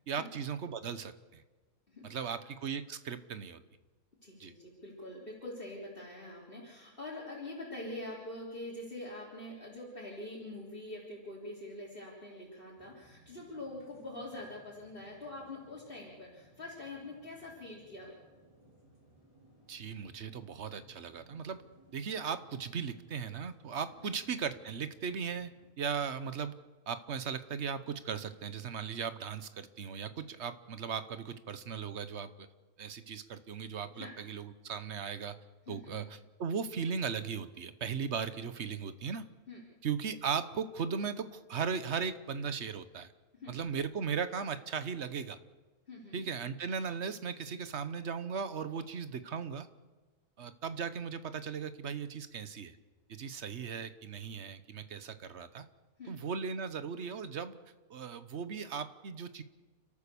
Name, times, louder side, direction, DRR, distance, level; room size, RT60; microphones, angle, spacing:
voice 1, 0.1-1.4 2.0-3.6 4.4-4.5 19.7-21.6 21.9-25.5 25.8-26.5 26.9-32.5 32.8-35.3 35.7-39.2 39.8-43.1 43.5-45.4 46.1-49.7 50.4-52.8 53.1-55.7 56.1-57.6 57.9-59.4, right 6 dB, 50° right, 12 dB, 1.2 m, -37 dB
voice 2, 1.9-2.3 4.2-18.1 24.0-24.1 33.9-34.1 35.7-36.0 39.5-39.6 43.3-43.5 45.9-46.2 56.0-56.2, left 2 dB, 35° left, -6 dB, 3.8 m, -45 dB
sound 1, 12.8-25.7, right 1 dB, 20° right, 6.0 m, -63 dB
29.5 x 13.5 x 7.0 m, 1.3 s
omnidirectional pair, 1.6 m